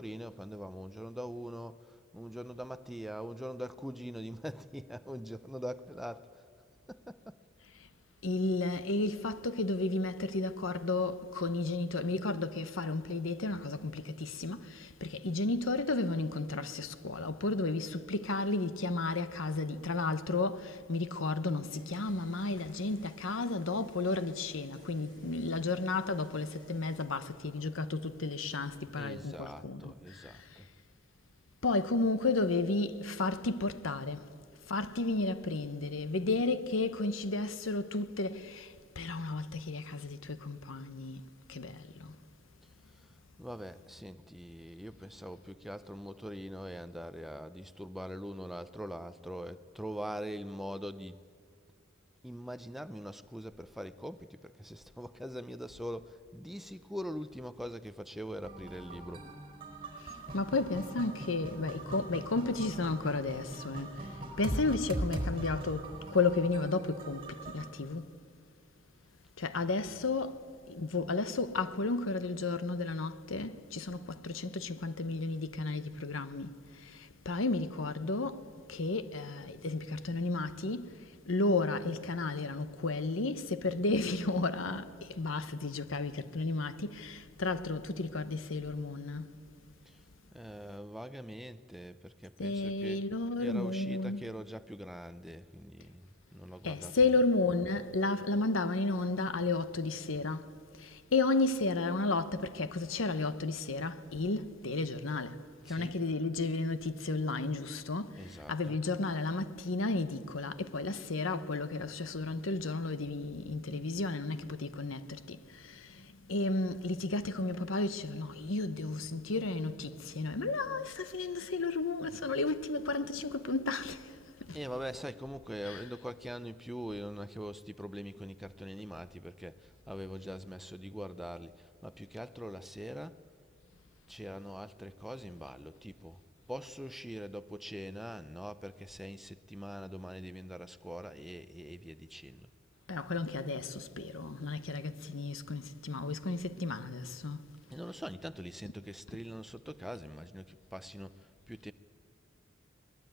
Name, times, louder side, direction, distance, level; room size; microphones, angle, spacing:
voice 1, 0.0-6.5 6.9-7.4 29.0-30.7 42.9-51.2 52.2-59.3 69.6-70.0 89.9-90.0 90.3-93.0 93.4-97.2 105.6-106.0 108.2-108.8 124.5-133.2 134.1-136.2 136.5-142.5 147.7-151.7, equal, ahead, 0.5 m, -43 dB
voice 2, 8.2-30.6 31.6-34.3 34.7-42.2 60.0-68.1 69.4-89.3 92.4-94.2 96.6-124.6 125.7-125.8 142.9-147.4, left 3 dB, 85° left, 1.0 m, -33 dB
sound 1, 21.7-27.0, equal, 20° left, 7.1 m, -62 dB
sound 2, 58.4-67.7, right 1 dB, 30° right, 4.1 m, -41 dB
22.0 x 20.5 x 9.1 m
head